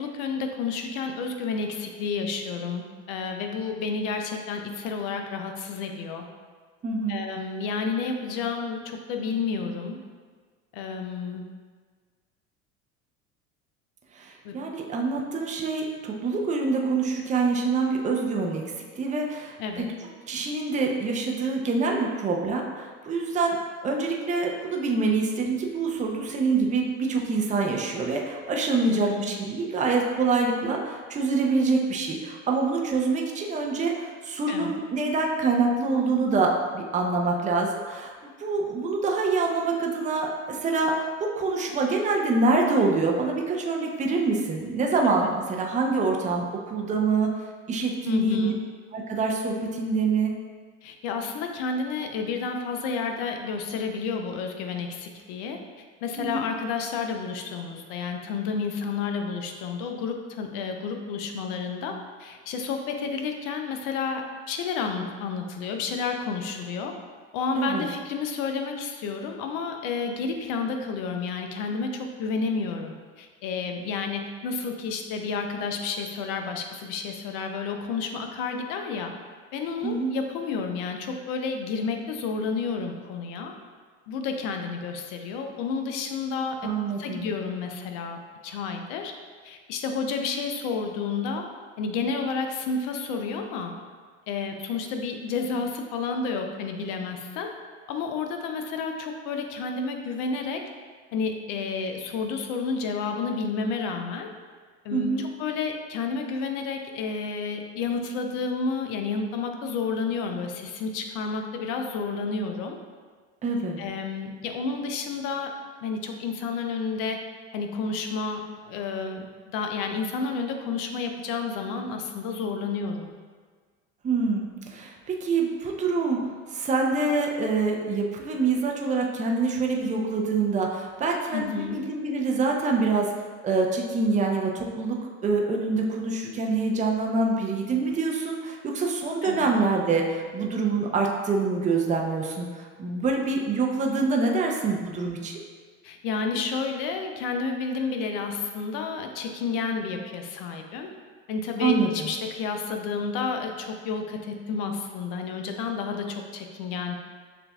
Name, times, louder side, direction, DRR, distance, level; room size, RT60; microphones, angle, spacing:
voice 1, 0.0-6.3 7.1-10.0 10.7-11.5 14.4-14.6 19.6-19.9 28.8-29.3 34.5-34.7 45.2-45.4 48.0-48.6 50.8-55.6 56.0-66.9 67.3-79.1 79.5-83.5 84.1-86.7 87.0-89.1 89.4-91.4 91.8-93.7 94.3-97.5 97.9-100.6 101.1-104.3 104.8-112.8 113.8-115.5 115.8-117.2 117.5-123.1 131.3-131.8 139.2-139.5 145.8-150.9 151.3-156.9, left 5 dB, 55° left, 4 dB, 0.6 m, -30 dB
voice 2, 6.8-7.2 14.2-18.6 19.0-19.8 20.3-23.6 23.8-38.1 38.4-47.3 47.7-48.5 48.9-50.4 56.2-56.4 67.6-67.9 79.8-80.1 86.6-87.3 104.9-105.2 113.4-113.8 124.0-126.2 126.5-133.1 133.4-135.0 135.2-145.4 151.6-152.1, right 3 dB, 20° right, 0 dB, 0.6 m, -25 dB
6.6 x 2.6 x 2.3 m, 1.5 s
hypercardioid pair, 75°, 37 cm